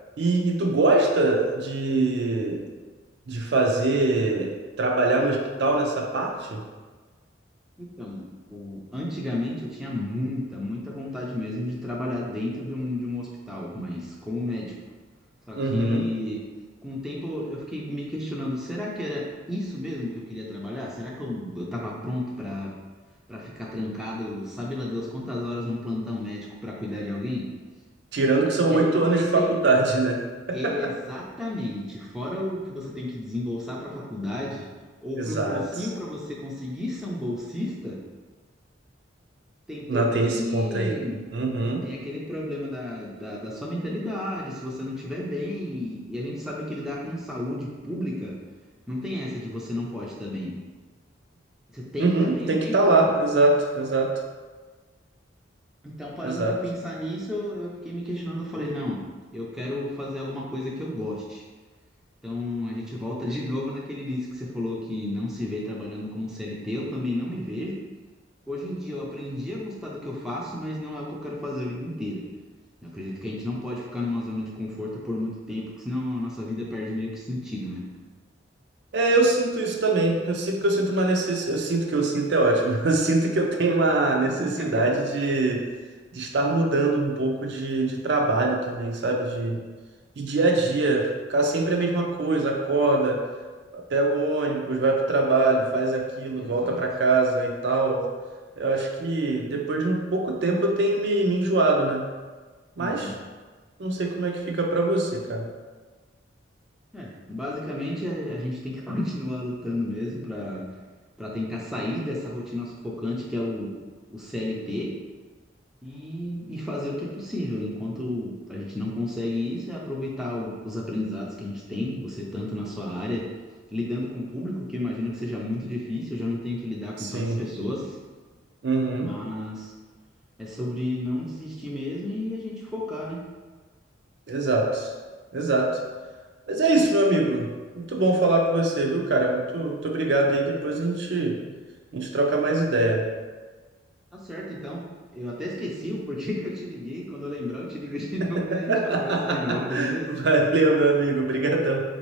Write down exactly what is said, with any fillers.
E, e tu gosta de, de fazer, trabalhar no hospital nessa parte? Então, o- antigamente eu tinha muita, muita vontade mesmo de trabalhar dentro de um, de um hospital, mas como médico. Só Uhum. que com o tempo eu fiquei me questionando, será que era isso mesmo que eu queria trabalhar? Será que eu, eu tava pronto para para ficar trancado, sabe lá Deus quantas horas num plantão médico para cuidar de alguém? Tirando que são E aí oito anos de comecei, faculdade, né? exatamente, fora o que você tem que desembolsar para a faculdade, ou para o cursinho para Exato. você conseguir ser um bolsista, tem Não tem esse ponto aí. também tem Uhum. aquele problema da, da, da sua mentalidade, se você não estiver bem, e a gente sabe que lidar com saúde pública não tem essa de você não pode estar bem. Você tem que estar Uhum. bem o Tem que estar tempo lá. todo. Exato, exato, Então, parando para exato. pensar nisso, eu eu fiquei me questionando, eu falei, não, eu quero fazer alguma coisa que eu goste. Então, a gente volta de novo naquele início que você falou que não se vê trabalhando como C L T, eu também não me vejo. Hoje em dia eu aprendi a gostar do que eu faço, mas não é o que eu quero fazer a vida inteira. Eu acredito que a gente não pode ficar numa zona de conforto por muito tempo, porque senão a nossa vida perde meio que sentido, né? É, eu sinto isso também. Eu sinto que eu sinto uma necessidade. Eu sinto que eu sinto é ótimo. Eu sinto que eu tenho uma necessidade de, de estar mudando um pouco de, de trabalho também, sabe? De, de dia a dia. Ficar sempre a mesma coisa, acorda, pega o ônibus, vai para o trabalho, faz aquilo, volta para casa e tal. Eu acho que depois de um pouco tempo eu tenho me, me enjoado, né? Mas Uhum. não sei como é que fica para você, cara. É, basicamente a a gente tem que continuar lutando mesmo para para tentar sair dessa rotina sufocante que é o, o C L T e, e fazer o que é possível. Enquanto a gente não consegue isso, é aproveitar o- os aprendizados que a gente tem, você tanto na sua área, lidando com o público, que eu imagino que seja muito difícil, eu já não tenho que lidar com tantas Sim. pessoas, Uhum. mas é sobre não desistir mesmo e a gente focar, né? Exato, exato. Mas é isso, meu amigo. Muito bom falar com você, viu, cara? Muito, muito obrigado aí. Depois a gente, a gente troca mais ideia. Tá certo, então. Eu até esqueci o porquê que eu te liguei. Quando eu lembrar, eu te ligo de novo e a gente conversa de novo, beleza? Valeu, meu amigo. Obrigadão.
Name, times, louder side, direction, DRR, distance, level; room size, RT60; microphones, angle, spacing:
voice 1, 0.2-2.6 3.3-6.6 15.6-16.1 28.1-29.3 29.6-30.2 30.5-30.9 35.2-35.6 39.9-41.0 41.3-41.8 52.0-54.1 56.2-56.5 78.9-85.7 86.1-89.6 90.2-93.2 93.7-98.1 98.6-102.0 102.8-103.1 103.8-105.5 127.0-127.4 128.6-129.1 134.3-134.9 135.3-135.8 136.5-137.5 137.8-141.4 141.9-143.0 148.7-151.8, right 2 dB, 60° right, 1 dB, 0.4 m, -23 dB
voice 2, 7.8-8.2 8.5-14.7 15.5-16.4 16.8-22.7 23.3-27.4 28.7-29.5 30.5-34.7 35.0-38.0 39.7-41.2 41.8-48.4 48.9-50.5 51.7-53.1 55.8-59.0 59.3-61.4 62.2-67.8 68.5-72.2 72.8-77.8 84.4-84.9 96.4-96.8 102.8-103.2 106.9-110.6 111.2-113.7 114.1-114.9 115.8-123.2 123.7-128.0 129.0-129.7 130.4-133.2 144.1-144.9 145.1-150.5, left 1 dB, 5° right, -5 dB, 0.4 m, -32 dB
3.7 x 2.6 x 3.1 m, 1.4 s
head